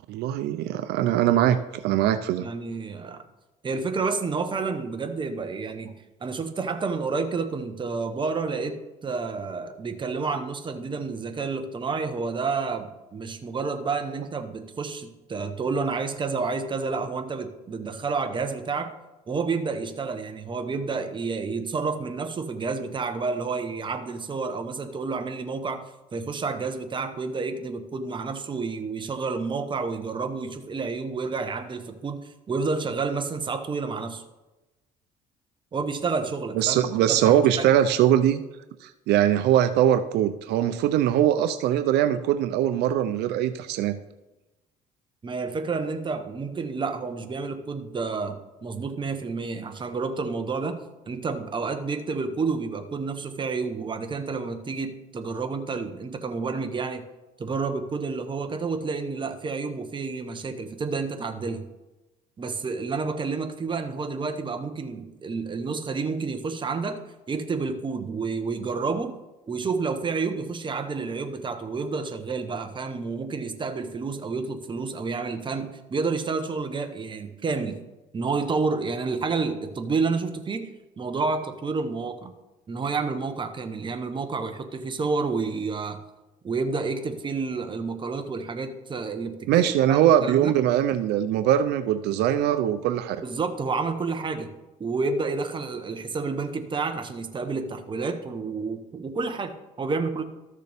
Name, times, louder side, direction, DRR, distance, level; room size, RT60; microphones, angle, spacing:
voice 1, 0.1-2.5 36.6-38.4 38.8-44.0 89.5-93.2, right 11 dB, 80° right, 11 dB, 0.5 m, -22 dB
voice 2, 2.4-3.2 3.6-18.9 19.3-25.8 26.1-34.2 35.7-37.7 45.2-57.0 57.4-61.7 62.4-67.0 67.3-69.2 69.5-77.8 78.1-80.7 81.0-82.3 82.7-86.0 86.4-90.5 93.2-94.5 94.8-100.2, right 4 dB, 30° right, 7 dB, 1.0 m, -30 dB
13.5 x 6.7 x 3.5 m, 1.1 s
cardioid pair, 110°, 17 cm